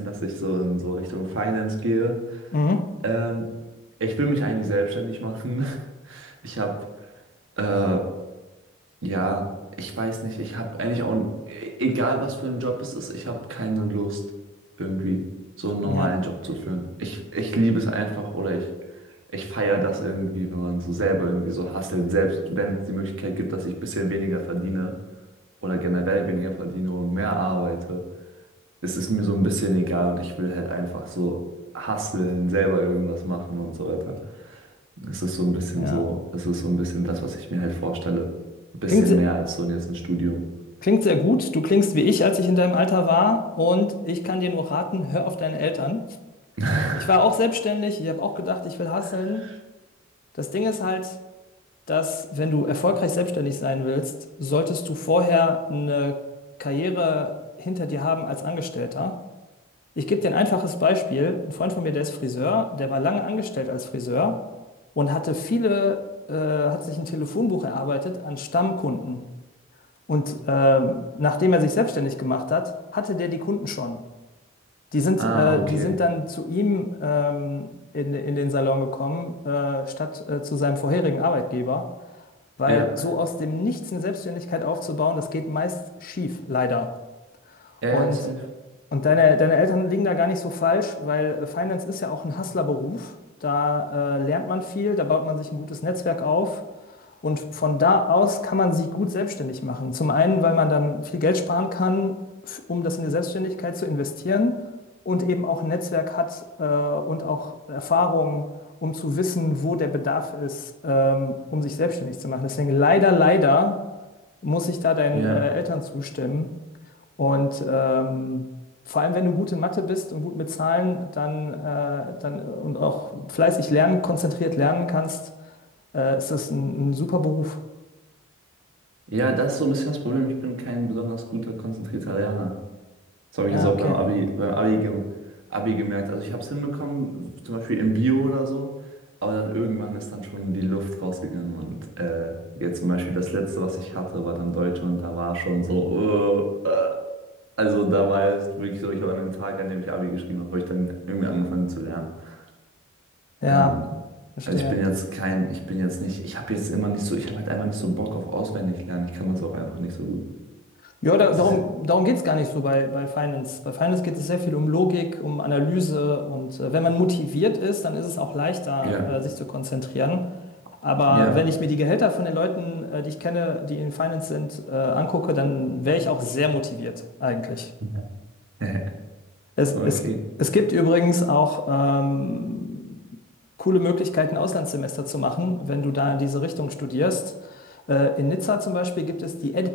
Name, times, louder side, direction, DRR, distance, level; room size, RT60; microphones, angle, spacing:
voice 1, 0.0-2.5 3.0-3.5 4.0-5.8 6.1-6.7 7.6-8.0 9.0-9.4 9.8-14.2 14.8-15.2 15.6-18.7 19.3-24.9 25.6-28.0 28.8-31.4 31.7-34.7 35.0-38.3 38.8-40.4 46.6-47.1 75.2-75.9 82.7-82.8 87.8-88.4 115.1-115.4 129.1-132.5 133.3-135.0 135.5-138.7 139.2-146.9 147.6-152.4 153.5-153.8 154.5-160.2 161.5-161.6 168.8-169.0 171.1-171.3 177.8-178.0 178.6-178.8 179.7-180.2, right 2 dB, 75° right, 3 dB, 1.1 m, -26 dB
voice 2, 2.5-2.9 15.8-16.1 35.8-36.0 38.9-39.2 40.8-46.0 47.0-49.4 50.4-51.1 51.9-54.1 54.4-56.1 56.6-57.3 57.6-59.1 60.0-64.4 65.0-66.0 66.3-69.2 70.1-74.0 74.9-81.9 82.6-86.9 87.9-88.2 88.9-93.1 93.4-96.6 97.2-102.1 102.4-104.5 105.1-108.4 108.8-113.8 114.4-116.5 117.2-118.4 118.9-125.2 125.9-127.6 133.5-134.0 153.4-153.7 154.4-154.8 161.0-170.2 170.8-176.9 177.2-177.7 179.6-180.0 180.4-183.2 183.6-187.2 187.5-189.7, left 3 dB, 45° left, 8 dB, 0.5 m, -23 dB
8.8 x 8.6 x 2.5 m, 1.1 s
head